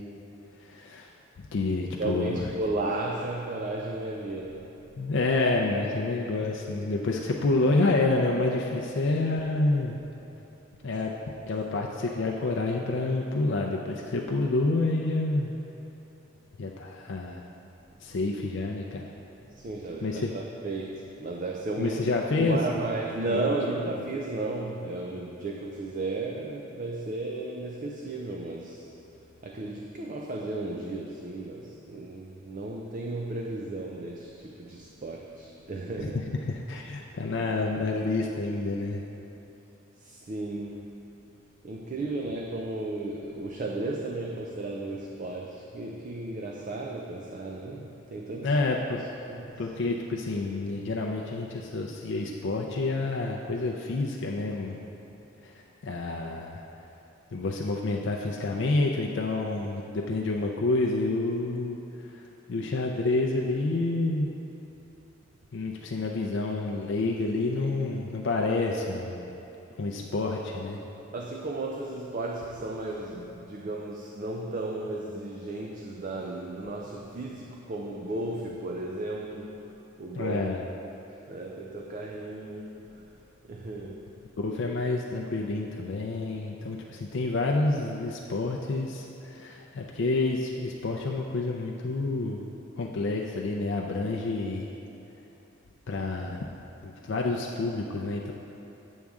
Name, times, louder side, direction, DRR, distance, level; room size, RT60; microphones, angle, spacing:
voice 1, 0.6-1.1 1.5-2.4 5.0-10.0 10.8-11.1 11.5-15.5 16.6-17.4 18.0-19.0 20.0-20.3 21.8-22.6 23.3-23.4 36.0-36.1 36.5-39.0 48.4-49.0 49.6-54.9 55.4-56.6 57.3-62.2 62.5-64.4 65.5-69.3 69.8-70.8 80.2-80.6 84.4-92.5 92.8-94.7 95.9-96.5 96.8-98.3, left 2 dB, 65° left, 0 dB, 0.5 m, -28 dB
voice 2, 2.0-5.1 10.8-10.9 17.9-18.2 19.4-28.9 29.4-36.2 40.0-41.1 41.6-48.6 49.3-49.7 71.1-79.7 80.0-80.4 81.3-83.1 83.4-84.1, right 2 dB, 40° right, 0 dB, 0.4 m, -34 dB
8.4 x 6.3 x 3.6 m, 2.9 s
head